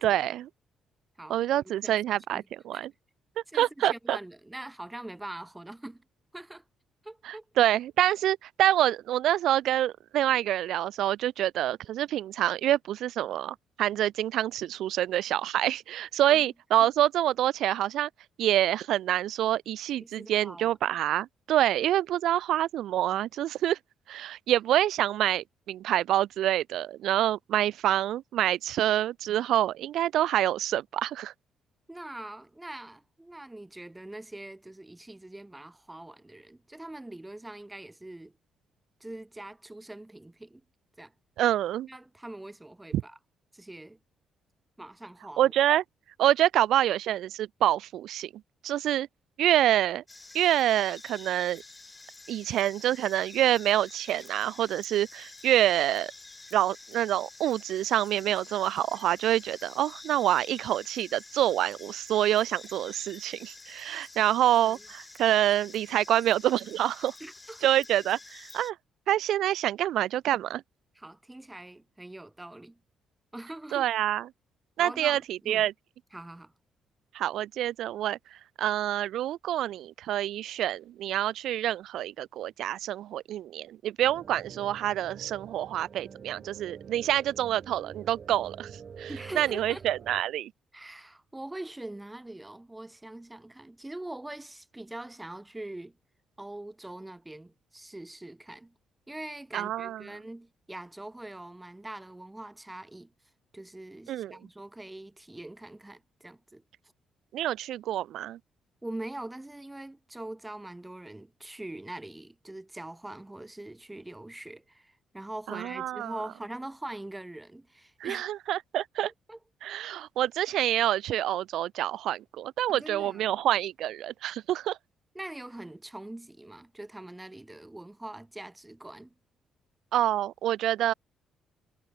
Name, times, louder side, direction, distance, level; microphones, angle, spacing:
voice 1, 0.0-0.5 1.3-2.9 3.5-4.2 7.2-18.1 18.4-23.8 24.1-31.3 41.4-41.9 42.9-43.0 45.4-45.8 46.2-49.1 49.4-50.0 50.3-51.6 52.3-56.1 56.5-67.1 67.6-68.8 69.1-70.6 73.7-74.3 74.8-75.7 77.1-90.5 99.5-100.0 104.1-104.4 107.3-108.4 115.5-116.1 118.0-119.1 119.6-124.8 129.9-130.9, right 12 dB, 80° right, 0.3 m, -27 dB
voice 2, 1.2-1.9 2.3-2.4 2.7-2.9 3.5-6.0 6.3-6.6 7.0-7.4 16.3-16.4 16.8-16.9 20.0-20.7 31.9-38.3 39.0-40.6 41.0-41.1 41.9-43.2 43.5-44.0 44.8-45.5 64.5-64.9 67.2-67.7 71.0-72.8 73.3-73.9 74.8-75.7 76.1-76.5 89.1-89.8 90.7-96.0 96.4-98.7 99.1-103.1 103.5-106.6 108.8-118.2 119.3-119.4 122.7-123.3 125.2-129.1, right 1 dB, 10° right, 2.1 m, -43 dB
sound 1, 50.1-68.7, left 2 dB, 20° left, 1.8 m, -49 dB
sound 2, 84.0-90.2, right 6 dB, 45° right, 2.8 m, -46 dB
cardioid pair, 90°, 0 cm